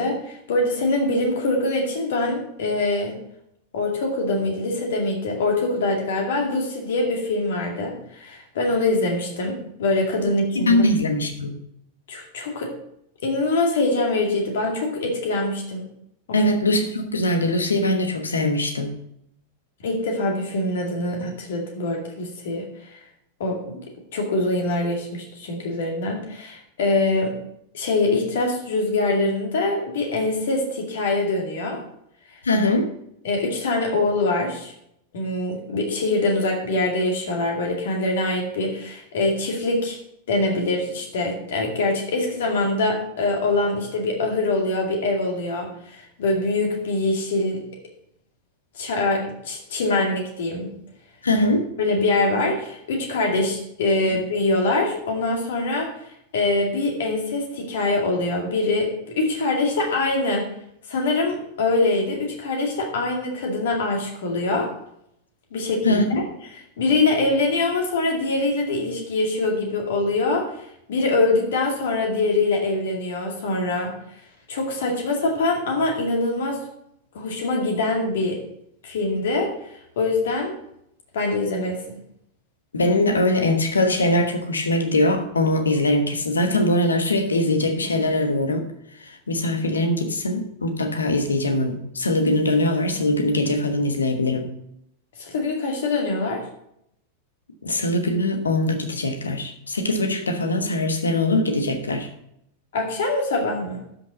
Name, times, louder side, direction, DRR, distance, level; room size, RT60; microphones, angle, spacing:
voice 1, 0.0-3.2 3.7-10.7 12.1-12.7 13.2-15.9 16.3-16.4 19.8-23.0 23.4-23.8 24.1-27.3 27.7-31.8 33.2-34.7 35.1-40.0 40.3-47.6 48.7-50.7 51.8-55.9 56.3-60.5 60.9-64.7 65.5-66.2 66.8-74.0 74.5-76.6 77.1-78.4 78.8-79.5 80.0-80.5 81.1-82.0 95.2-96.4 102.7-103.8, left 2 dB, 60° left, 2 dB, 2.2 m, -24 dB
voice 2, 10.5-11.6 16.3-19.0 32.4-32.9 51.2-51.7 54.1-54.2 65.8-66.2 82.7-88.6 89.0-94.5 97.6-102.1, left 1 dB, 75° left, 7 dB, 1.2 m, -22 dB
12.5 x 6.0 x 4.0 m, 0.75 s
figure-of-eight pair, 90°, 0 cm